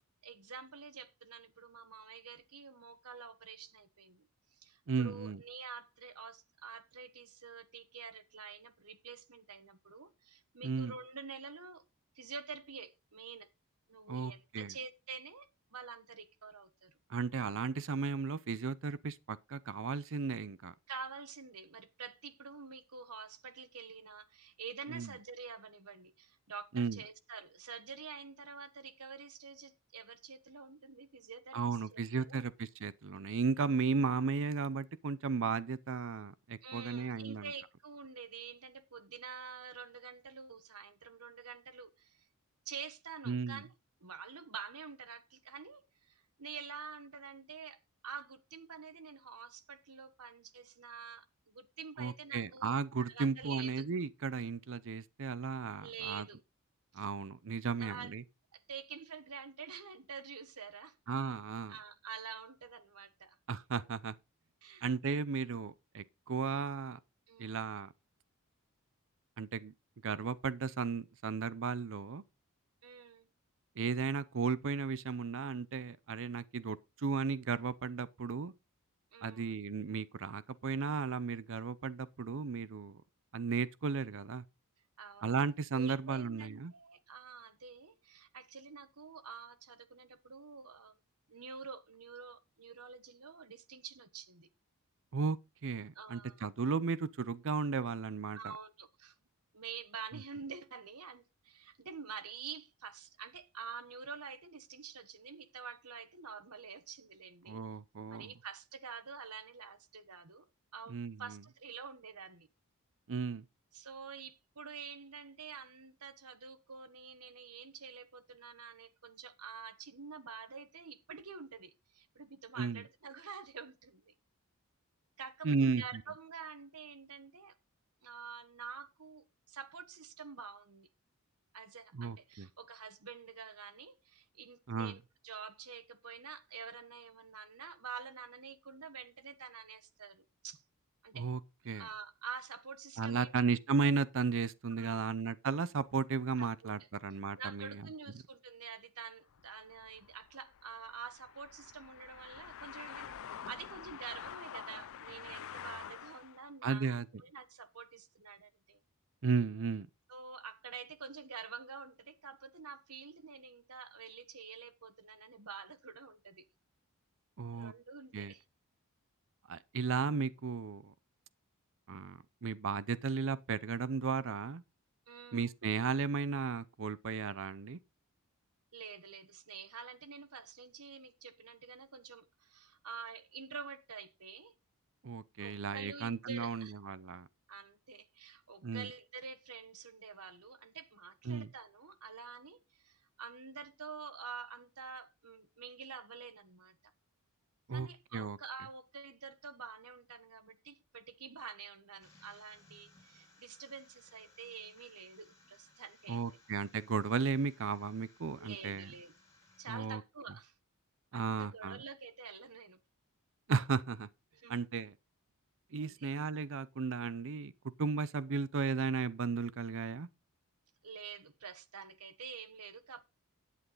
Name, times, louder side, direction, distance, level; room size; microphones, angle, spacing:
voice 1, 0.2-4.3 4.6-11.8 12.1-13.5 13.9-16.9 20.9-32.5 36.6-42.2 42.7-43.7 44.0-53.8 55.8-56.4 56.9-57.0 57.8-58.1 58.5-60.9 61.7-63.4 64.6-64.8 67.3-67.7 72.8-73.3 79.1-79.5 85.0-85.4 85.7-90.9 91.3-94.5 95.9-96.4 98.3-99.1 99.5-107.6 108.1-110.4 110.7-112.5 113.7-124.1 125.2-127.5 128.0-130.9 131.5-135.0 135.2-140.6 141.0-141.3 141.7-143.3 144.8-145.0 146.4-146.7 147.4-158.8 160.1-166.4 167.5-168.4 175.1-175.5 178.7-184.5 185.4-186.7 187.5-196.8 197.7-206.2 208.4-209.1 209.6-210.5 211.1-212.8 214.3-214.5 215.8-216.1 220.8-223.0, right 6 dB, 90° right, 1.3 m, -48 dB
voice 2, 4.9-5.4 10.6-10.9 14.1-14.7 17.1-20.7 24.9-25.1 26.7-27.0 31.5-37.5 43.3-43.6 52.0-56.3 56.9-58.2 61.1-61.8 63.5-64.1 64.8-67.0 67.4-67.9 69.4-69.7 70.0-72.2 73.8-78.5 79.2-83.0 83.3-84.4 85.2-86.7 95.1-95.4 95.6-98.4 107.5-108.3 110.9-111.4 113.1-113.4 122.6-122.8 125.4-125.8 131.9-132.5 134.7-135.0 141.1-141.4 141.7-141.9 143.0-147.8 156.6-157.1 159.2-159.9 167.4-167.7 168.1-168.3 169.5-170.9 171.9-174.6 175.3-177.8 185.0-187.3 188.6-188.9 191.3-191.5 197.7-197.9 198.1-198.4 206.1-208.9 209.7-210.0 211.1-211.8 213.5-214.1 214.5-214.9 215.7-217.5 217.8-220.1, right 5 dB, 60° right, 0.6 m, -35 dB
sound 1, 149.3-156.5, left 9 dB, 65° left, 0.5 m, -48 dB
sound 2, 202.0-209.8, left 2 dB, 15° left, 3.9 m, -65 dB
11.0 x 8.5 x 3.9 m
head